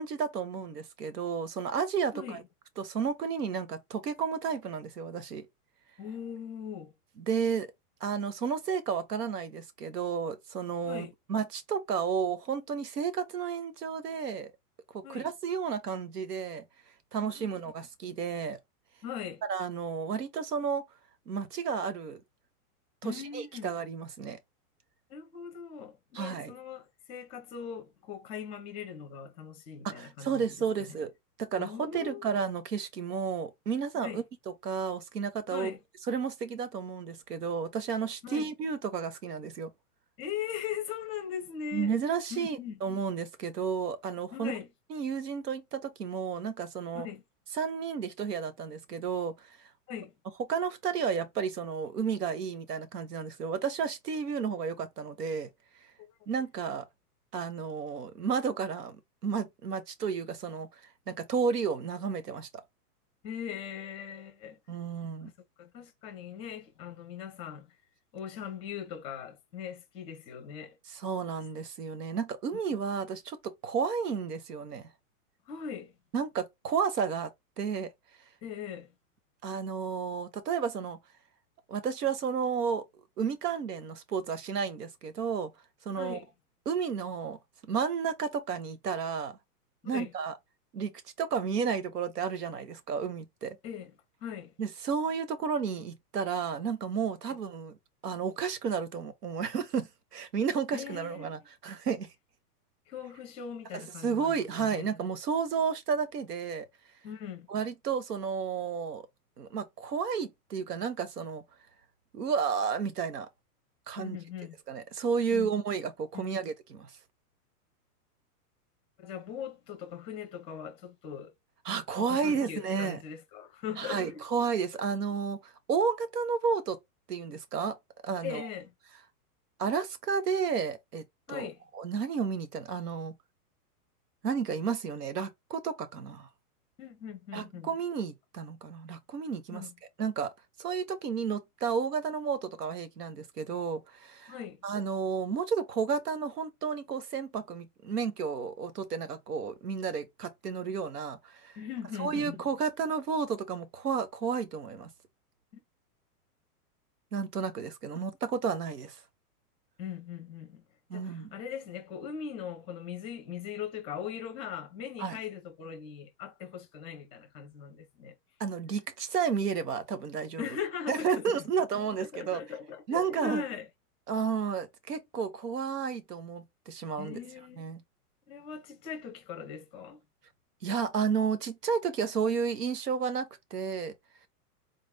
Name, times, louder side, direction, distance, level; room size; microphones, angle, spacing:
voice 1, 0.0-2.4 2.8-5.5 7.2-7.7 8.0-14.5 14.9-16.6 17.1-18.6 19.5-20.8 21.3-22.2 23.0-24.4 26.1-26.5 29.8-31.1 31.4-34.2 34.6-35.7 36.1-39.7 41.7-44.5 44.9-47.1 47.6-49.4 50.5-55.5 56.3-56.8 57.3-60.7 61.1-62.5 64.7-65.3 70.9-74.9 76.1-77.3 77.6-77.9 79.4-81.0 81.7-82.8 83.2-85.5 85.8-86.2 86.7-87.4 87.7-89.4 89.8-90.3 90.7-90.9 91.2-93.6 94.6-97.8 98.0-102.1 103.7-106.7 107.5-109.0 109.4-111.4 112.1-113.3 113.9-114.2 114.7-116.9 121.6-123.0 123.8-126.8 127.1-127.8 128.0-128.5 129.6-131.5 131.7-133.2 134.2-136.3 137.3-139.7 140.0-140.3 140.6-144.4 144.6-151.5 152.0-154.9 157.1-159.0 160.9-161.3 165.0-165.2 168.4-170.4 170.9-172.4 172.9-173.4 174.1-177.2 177.6-177.8 180.6-183.9, right 6 dB, 90° right, 1.2 m, -32 dB
voice 2, 6.0-6.9 10.8-11.1 15.0-15.3 17.2-17.6 19.0-19.4 23.0-23.7 25.1-31.0 31.6-32.2 34.0-34.2 35.5-35.8 38.2-38.5 40.2-42.0 42.3-42.8 44.3-44.7 46.9-47.2 49.9-50.1 56.0-56.1 63.2-64.6 65.6-67.7 68.1-70.8 75.5-75.9 78.4-78.9 86.0-86.3 89.9-90.1 93.6-93.9 94.2-94.5 97.3-97.4 100.7-101.3 102.9-104.8 107.0-107.5 114.0-114.5 115.3-115.5 116.1-116.3 119.0-121.3 122.0-124.2 128.2-128.7 131.3-131.6 136.8-137.7 139.5-139.7 144.3-144.6 151.6-152.4 155.5-155.6 159.8-160.6 160.9-168.1 170.4-171.3 171.7-173.7 177.0-177.6 178.3-180.0, left 8 dB, 10° left, 0.6 m, -40 dB
4.2 x 2.4 x 3.2 m
hypercardioid pair, 155°, 47 cm